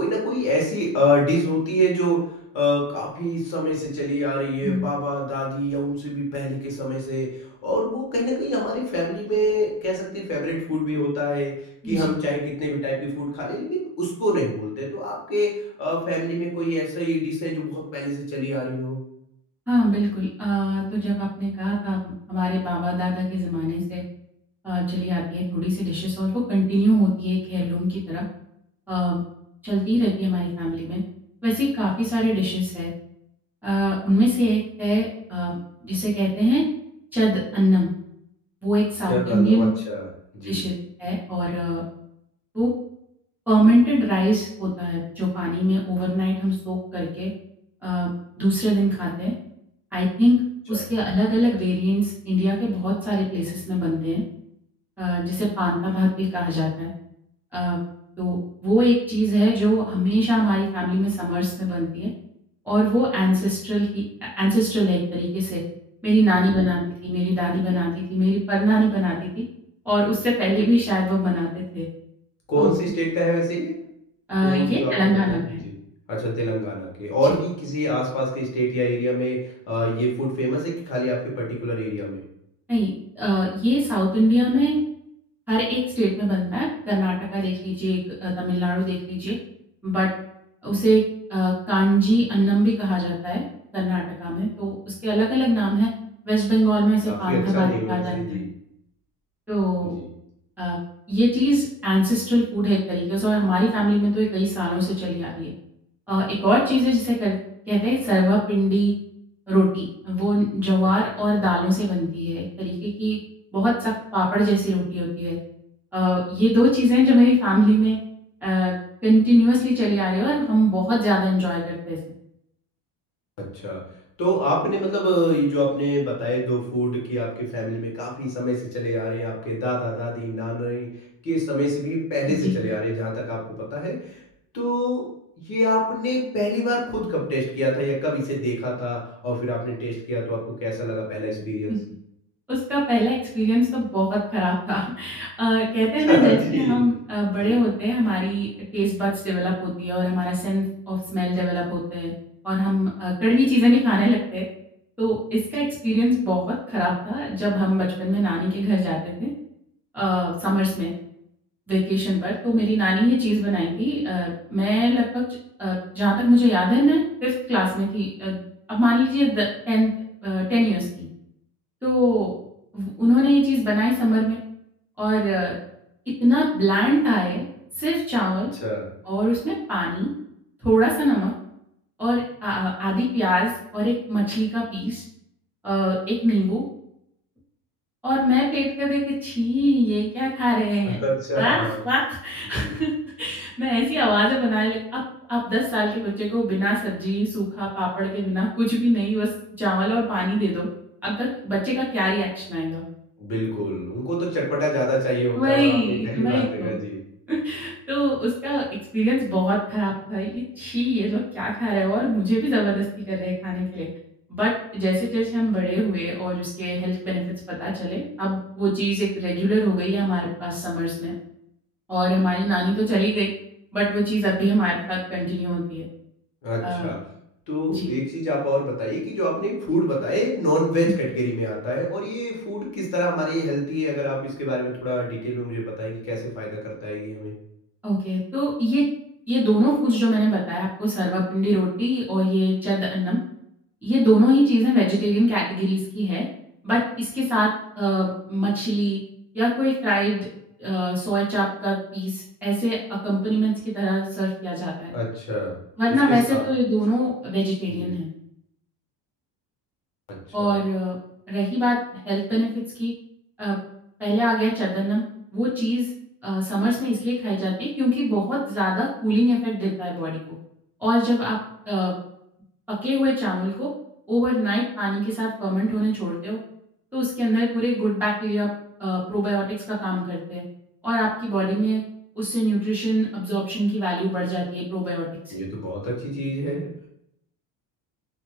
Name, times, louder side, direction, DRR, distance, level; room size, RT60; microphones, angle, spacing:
voice 1, 0.0-19.0 39.1-40.1 40.3-40.6 50.7-50.8 66.4-66.7 72.5-73.7 74.4-75.4 76.1-82.2 97.1-98.4 99.8-100.1 110.8-110.9 111.4-111.5 123.4-123.8 124.2-130.9 131.2-134.2 134.5-135.1 135.5-141.8 146.0-146.8 147.4-147.6 178.6-178.9 190.8-191.8 192.6-192.8 203.2-207.0 226.4-227.0 227.5-237.3 254.9-255.5 256.1-256.4 257.7-257.9 260.1-260.6 285.3-286.9, equal, 85° left, -2 dB, 1.2 m, -25 dB
voice 2, 11.8-12.2 19.7-24.0 24.6-28.2 28.9-29.2 29.6-31.0 31.4-32.9 33.6-35.6 35.8-36.6 37.1-37.9 38.6-39.7 40.4-40.7 41.0-41.8 42.5-42.7 43.5-47.3 47.8-48.1 48.4-49.3 49.9-50.4 50.7-54.2 55.0-56.9 57.5-57.8 58.2-58.4 58.6-62.1 62.6-65.6 66.0-69.4 69.8-71.8 72.6-72.8 74.3-75.6 77.2-77.4 82.7-82.9 83.1-84.8 85.5-89.4 89.8-90.1 90.6-91.0 91.3-93.4 93.7-95.9 96.2-98.4 99.5-99.9 100.6-100.8 101.1-105.5 106.1-107.3 107.7-108.9 109.5-113.2 113.5-115.4 115.9-118.0 118.4-118.7 119.0-122.0 132.3-132.6 141.7-141.8 142.5-152.1 152.4-154.4 155.0-159.3 159.9-160.9 161.7-165.2 165.6-168.4 168.7-169.9 170.2-171.1 171.8-172.3 172.7-174.4 175.0-175.6 176.2-177.5 177.8-178.5 179.0-180.1 180.6-181.3 182.0-185.0 185.6-186.6 188.0-190.9 191.4-192.9 193.2-195.0 195.3-199.3 199.6-200.7 201.0-202.8 205.4-206.8 207.3-213.9 214.3-217.2 217.5-221.1 221.9-223.3 223.7-225.8 226.6-226.9 227.7-227.9 237.8-238.8 239.3-243.2 243.8-246.2 246.6-247.5 247.8-249.0 249.3-250.3 250.6-254.9 255.8-258.1 260.3-261.0 261.3-261.8 262.0-262.5 262.7-262.9 263.4-263.6 264.0-265.0 265.3-265.9 266.2-270.2 270.8-271.4 271.7-271.9 272.8-273.7 274.1-276.4 276.9-278.5 278.8-280.4 280.8-281.8 282.2-285.1, equal, 5° right, -10 dB, 0.8 m, -22 dB
2.7 x 2.1 x 3.1 m, 0.75 s
cardioid pair, 180°, 41 cm